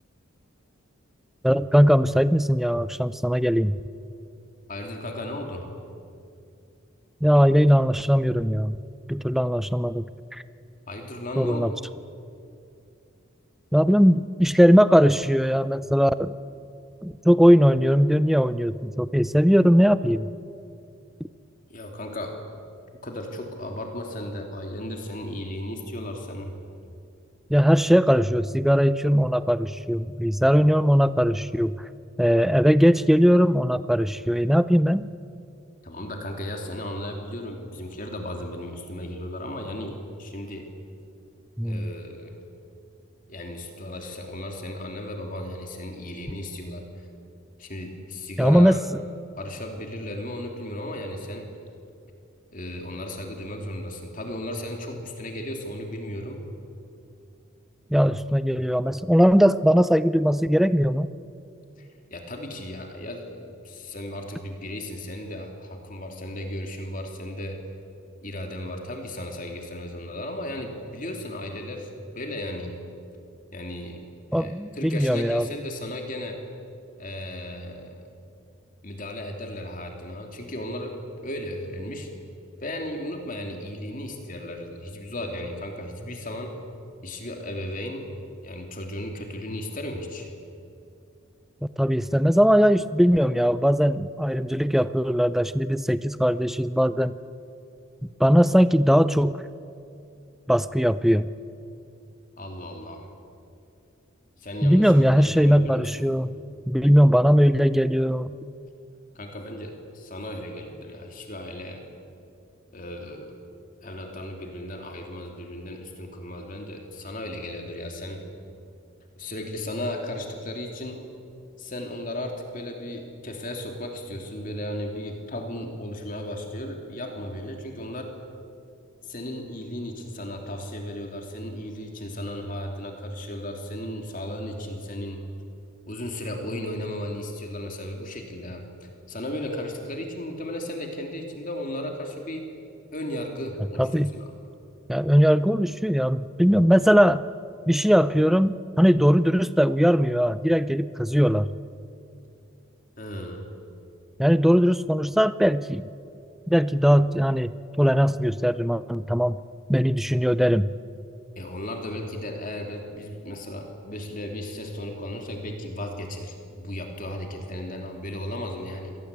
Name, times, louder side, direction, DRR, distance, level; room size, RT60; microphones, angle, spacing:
voice 1, 1.4-3.8 7.2-8.8 9.1-10.1 10.3-10.4 11.4-11.7 13.7-16.3 17.0-20.3 27.5-31.8 32.2-35.1 41.6-41.9 48.4-48.8 57.9-61.1 74.3-75.5 91.8-97.1 98.0-99.4 100.5-101.3 104.6-106.3 106.7-108.3 143.8-144.1 144.9-147.2 147.7-151.6 154.2-155.9 156.5-159.4 159.7-160.8, equal, ahead, 14 dB, 0.5 m, -20 dB
voice 2, 4.7-5.7 10.9-11.8 21.7-22.4 22.9-26.5 35.8-40.7 41.6-42.4 43.3-47.1 47.6-48.8 49.4-51.5 52.5-56.4 61.8-67.6 68.2-72.8 73.5-74.0 74.3-76.4 77.0-78.1 78.8-82.1 82.6-86.5 87.0-88.1 88.4-90.3 102.4-103.1 104.4-104.9 105.2-106.1 109.1-111.8 112.7-113.4 113.8-118.2 119.2-121.0 121.6-128.1 129.0-135.2 135.9-142.5 142.9-144.3 153.0-153.5 161.3-169.0, left 1 dB, 40° left, 3 dB, 2.8 m, -35 dB
26.0 x 19.5 x 8.3 m, 2.5 s
head